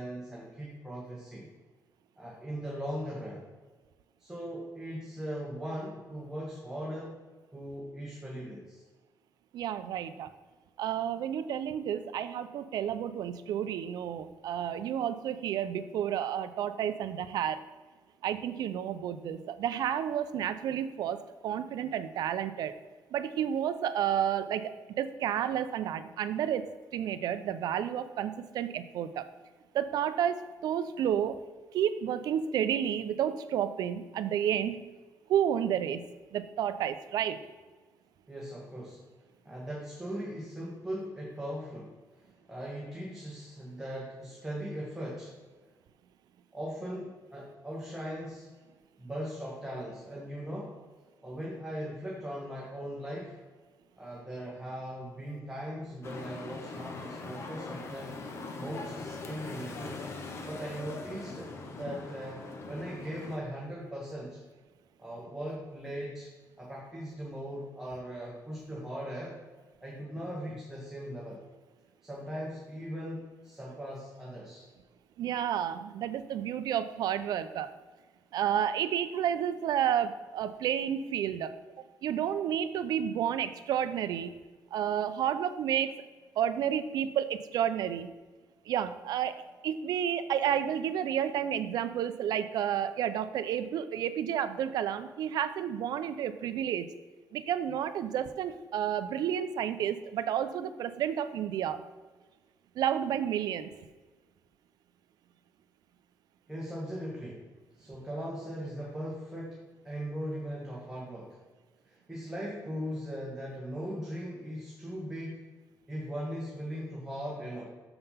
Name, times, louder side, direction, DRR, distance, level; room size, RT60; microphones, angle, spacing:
voice 1, 0.0-1.5 2.2-3.4 4.2-7.1 7.5-8.8 38.3-39.0 39.4-45.4 46.5-48.5 49.0-50.8 51.2-53.4 54.0-58.1 58.6-60.0 60.4-62.4 62.7-64.4 65.0-66.3 66.6-69.4 69.8-71.4 72.0-74.7 106.5-107.5 107.7-111.4 111.8-115.4 115.9-117.7, equal, 5° right, -5 dB, 1.4 m, -39 dB
voice 2, 9.5-10.3 10.8-17.6 18.2-22.8 23.1-29.3 29.7-31.4 31.7-34.9 35.3-37.4 75.2-77.7 78.3-81.5 82.0-84.3 84.7-86.0 86.4-88.1 88.7-96.9 97.3-101.8 102.8-103.7, right 9 dB, 70° right, 11 dB, 0.5 m, -31 dB
sound 1, 56.0-63.4, left 3 dB, 40° left, 0.9 m, -42 dB
6.9 x 5.5 x 5.6 m, 1.3 s
cardioid pair, 175°, 7 cm